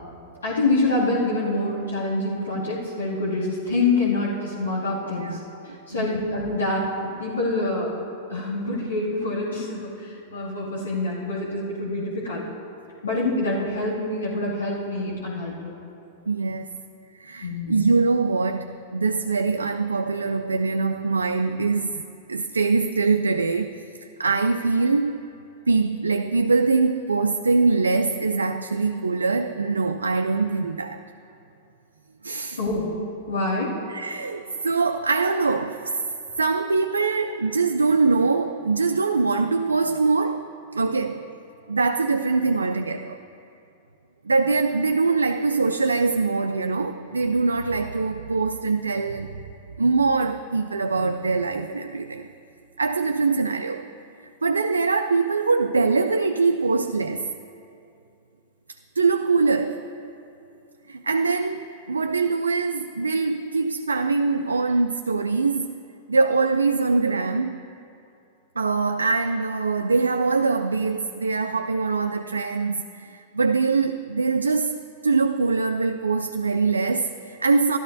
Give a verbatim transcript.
I think we should have been given more challenging projects where we could just think and not just mug up things. So I'll, I'll do that. People uh, would hate me for it, so, uh, for, for saying that because it, is, it would be difficult. But I think that would help me, that would have helped me unhelp me. Yes. You know what? This very unpopular opinion of mine is stays till today. I feel pe- like people think posting less is actually cooler. No, I don't think that. Oh, why? So I don't know. Some people just don't know, just don't want to post more. Okay, that's a different thing altogether. That they are, they don't like to socialize more, you know. They do not like to post and tell more people about their life and everything. That's a different scenario. But then there are people who deliberately post less to look cooler. And then what they'll do is they'll keep spamming on stories. They're always on gram. Uh, and uh, they have all the updates. They are hopping on all the trends. But they'll, they'll just, to look cooler, will post very less. And some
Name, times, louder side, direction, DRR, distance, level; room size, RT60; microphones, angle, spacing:
voice 1, 0.4-5.4 5.9-7.9 8.3-12.4 13.0-15.7 17.4-17.9 32.6-32.9 33.3-33.7, left 2 dB, 85° left, -7 dB, 2.3 m, -26 dB
voice 2, 5.6-6.2 16.3-16.7 17.2-22.0 22.3-25.2 25.7-31.0 32.2-32.6 33.9-36.0 36.4-41.3 41.7-43.2 44.3-49.3 49.8-52.3 52.8-53.9 54.2-57.3 58.7-59.8 60.9-65.8 66.1-67.6 68.6-77.8, right 4 dB, 90° right, 6 dB, 0.3 m, -23 dB
14.0 x 12.5 x 2.6 m, 2.6 s
hypercardioid pair, 100°, 0 cm